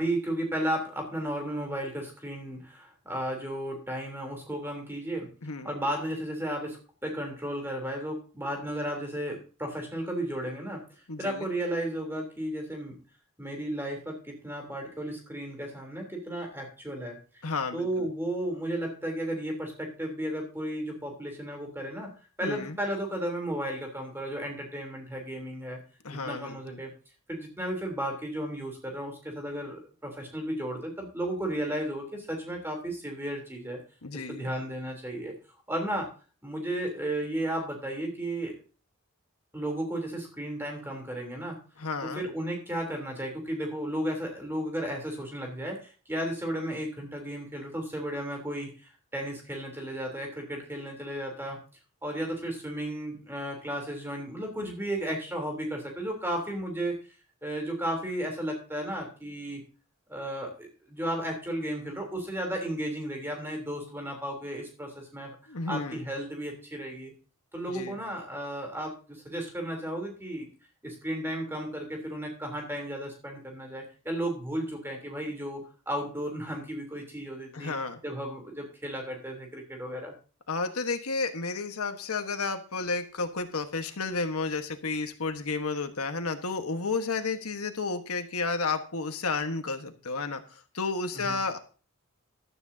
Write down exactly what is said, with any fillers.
क्योंकि पहले आप अपना नॉर्मल मोबाइल का स्क्रीन अ, जो टाइम है उसको कम कीजिए हुँ। और बाद में जैसे-जैसे आप इस पे कंट्रोल कर पाएँ तो बाद में अगर आप जैसे प्रोफ़ेशनल का भी जोड़ेंगे ना, फिर आपको जी। रियलाइज़ होगा कि जैसे म मेरी लाइफ़ का कितना पार्ट केवल स्क्रीन के सामने कितना एक्चुअल है। हाँ, तो बिल्कुल। वो मुझे लगता है कि अगर ये पर्सपेक्टिव भी अगर पूरी जो पॉपुलेशन है वो करे ना, पहले हुँ। पहला तो कदम है मोबाइल का कम करो, जो एंटरटेनमेंट है, गेमिंग है, जितना हाँ, कम हो बिल्कुल। सके। फिर जितना भी फिर बाकी जो हम यूज़ कर रहे हैं उसके साथ अगर प्रोफ़ेशनल भी जोड़ दें, तब लोगों को रियलाइज़ होगा कि सच में काफ़ी सीवियर चीज़ है, इस पे जी। ध्यान देना चाहिए। और ना मुझे अ, ये आप बताइए कि लोगों को जैसे स्क्रीन टाइम कम करेंगे ना, तो हाँ। फिर उन्हें क्या करना चाहिए? क्योंकि देखो लोग ऐसा लोग अगर ऐसे सोचने लग जाएँ कि यार इससे बढ़िया मैं एक घंटा गेम खेल रहा था, उससे बढ़िया मैं कोई टेनिस खेलने चले जाता या क्रिकेट खेलने चले जाता और या तो फिर स्विमिंग अ, क्लासेस जॉइन मतलब कुछ भी एक एक्स्ट्रा हॉबी कर सकते हैं, जो काफ़ी मुझे अ, जो काफ़ी ऐसा लगता है ना कि अ, जो आप एक्चुअल गेम खेल रहे हो, उससे ज़्यादा एंगेजिंग रहेगी। आप नए दोस्त बना पाओगे इस प्रोसेस में, आपकी हुँ। हेल्थ भी अच्छी रहेगी। तो लोगों को जी। ना अ, आप सजेस्ट करना चाहोगे कि स्क्रीन टाइम कम करके फिर उन्हें कहाँ टाइम ज़्यादा स्पेंड करना चाहिए? या लोग भूल चुके हैं कि भाई जो आउटडोर नाम की भी कोई चीज़ होती थी, हाँ। जब हम जब खेला करते थे क्रिकेट वगैरह? अ, तो देखिए मेरे हिसाब से अगर आप लाइक कोई प्रोफेशनल गेमर हो जैसे कोई स्पोर्ट्स गेमर होता है ना तो वो सारी चीज़ें तो ओके है कि यार आप उससे अर्न कर सकते हो है ना तो उससे हुँ, हुँ।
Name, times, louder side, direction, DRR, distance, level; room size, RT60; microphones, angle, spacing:
voice 1, 0.0-5.3 5.6-10.8 11.2-13.0 13.4-17.4 17.7-22.1 22.4-25.8 26.2-26.9 27.3-33.8 34.1-35.3 35.7-36.1 36.4-38.6 39.5-41.6 42.2-51.6 52.0-56.9 57.4-59.6 60.1-65.4 65.7-67.1 67.5-70.5 70.8-77.7 78.0-80.1 91.2-91.4, right 1 dB, 10° right, 2 dB, 3.4 m, -34 dB
voice 2, 5.4-5.7 11.1-11.5 17.4-18.1 22.4-22.8 26.0-26.8 34.0-34.4 41.8-42.3 65.5-66.1 67.7-68.0 77.5-78.0 80.5-91.6, left 4 dB, 90° left, 6 dB, 1.4 m, -32 dB
14.0 x 12.5 x 2.8 m, 0.37 s
head